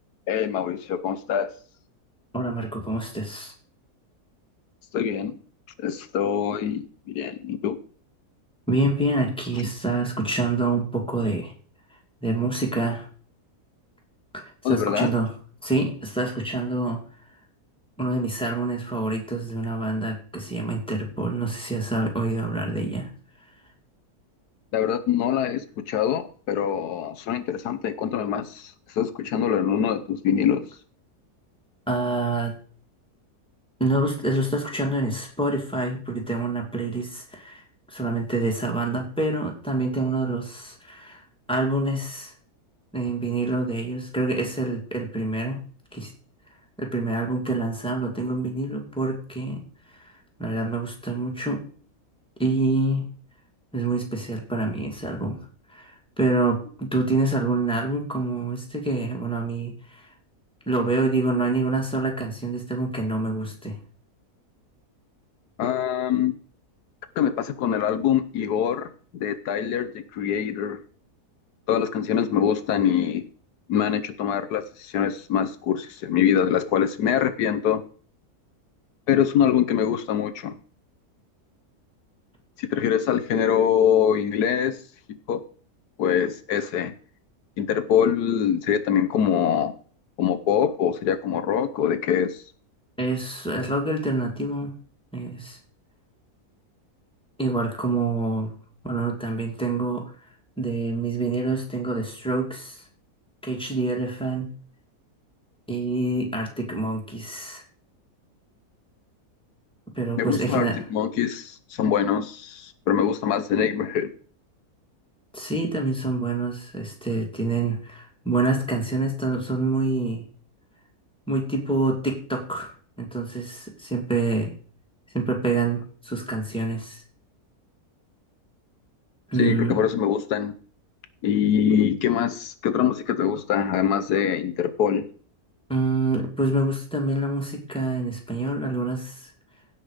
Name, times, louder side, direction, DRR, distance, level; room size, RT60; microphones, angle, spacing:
voice 1, 0.3-1.5 4.9-5.4 5.8-7.8 14.6-15.1 24.7-30.7 65.6-66.4 67.2-68.9 69.1-70.8 71.7-73.3 73.7-77.8 79.1-80.5 82.6-84.8 85.3-85.4 86.0-86.9 87.6-89.8 90.2-92.4 110.2-114.1 129.4-130.6 131.2-135.1, left 8 dB, 85° left, 10 dB, 1.4 m, -24 dB
voice 2, 2.3-3.5 8.7-11.5 12.2-13.1 14.3-15.3 15.6-17.0 18.0-23.1 31.9-32.5 33.8-37.6 37.9-41.2 41.5-42.3 42.9-45.6 45.9-46.1 46.8-49.6 49.9-50.1 50.4-51.6 52.4-53.1 53.7-55.4 55.7-60.0 60.7-63.7 93.0-94.7 95.1-95.6 97.4-98.5 98.8-100.1 100.6-102.8 103.4-104.5 105.7-107.6 109.9-110.8 115.3-120.2 121.3-122.7 123.0-124.5 125.1-127.0 129.3-129.8 135.7-139.3, right 2 dB, 5° left, 1 dB, 2.7 m, -26 dB
16.0 x 6.1 x 5.0 m, 0.43 s
omnidirectional pair, 1.6 m